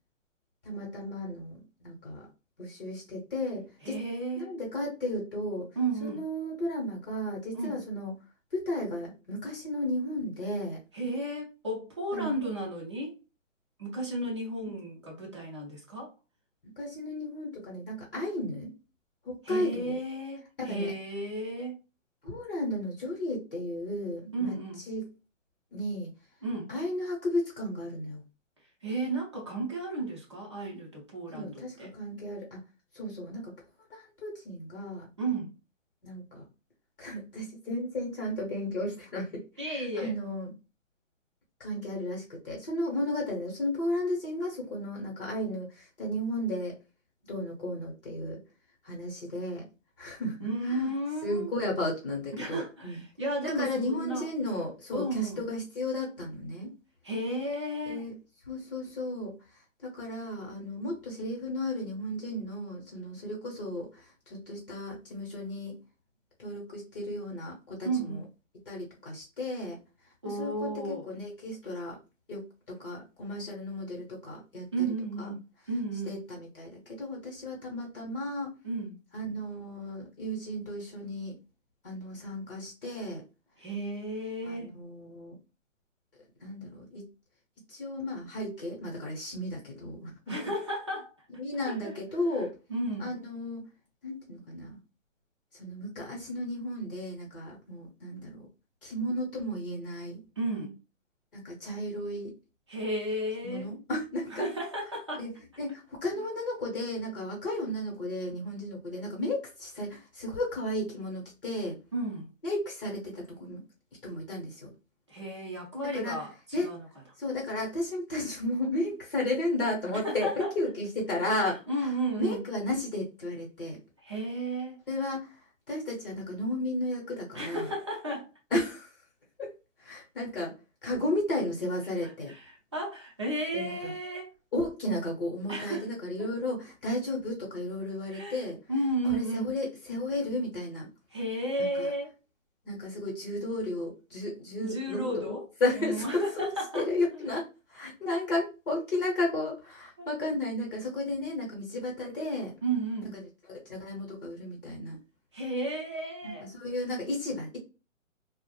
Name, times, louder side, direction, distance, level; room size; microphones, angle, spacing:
voice 1, 0.6-2.3 2.6-4.0 4.4-5.7 6.0-8.1 8.5-10.8 12.1-12.3 16.6-18.7 19.2-20.0 20.6-20.9 22.2-24.5 24.9-25.0 25.7-26.1 26.7-28.2 31.3-32.6 32.9-33.5 33.9-35.1 36.0-36.5 37.0-40.5 41.6-46.7 47.3-48.4 48.8-49.7 50.0-50.9 51.2-53.0 53.4-56.7 57.9-58.2 58.5-65.8 66.4-68.2 68.7-69.8 70.2-72.0 72.3-74.7 75.2-75.3 76.1-78.5 79.1-81.4 81.8-83.2 84.4-85.4 86.4-87.1 87.7-90.4 91.4-92.5 93.0-93.7 94.0-94.8 95.5-98.5 98.8-100.2 101.3-102.3 103.4-104.5 105.2-105.3 105.6-111.8 112.4-113.6 114.0-114.7 115.9-116.2 116.5-116.7 117.2-121.9 122.2-123.8 124.9-127.7 128.5-128.9 129.4-129.5 129.8-130.5 130.8-132.3 133.5-133.9 134.5-138.6 139.1-140.9 141.6-141.9 142.6-146.5 146.7-152.5 153.5-155.0 156.2-157.6, left 1 dB, 45° left, 0.9 m, -34 dB
voice 2, 3.8-4.5 5.8-6.2 7.5-7.8 10.9-13.2 13.8-16.1 19.4-21.8 24.3-24.8 26.4-26.7 28.8-31.9 35.2-35.5 39.6-40.1 50.4-51.5 52.3-54.3 54.9-55.4 57.0-58.0 67.8-68.3 70.2-71.1 74.7-76.2 78.6-79.0 83.6-84.7 90.3-91.1 91.6-92.0 92.7-93.1 100.4-100.8 102.7-103.7 104.3-105.3 111.9-112.3 115.1-116.3 116.6-116.9 119.9-120.5 121.7-122.4 124.0-124.8 127.3-128.3 132.0-134.3 135.5-135.9 136.2-136.3 138.1-139.5 141.1-142.1 144.6-145.4 145.8-146.9 147.1-147.3 150.0-150.1 152.6-153.2 155.3-156.5, right 1 dB, 25° right, 0.6 m, -33 dB
2.4 x 2.1 x 2.9 m
hypercardioid pair, 170°, 39 cm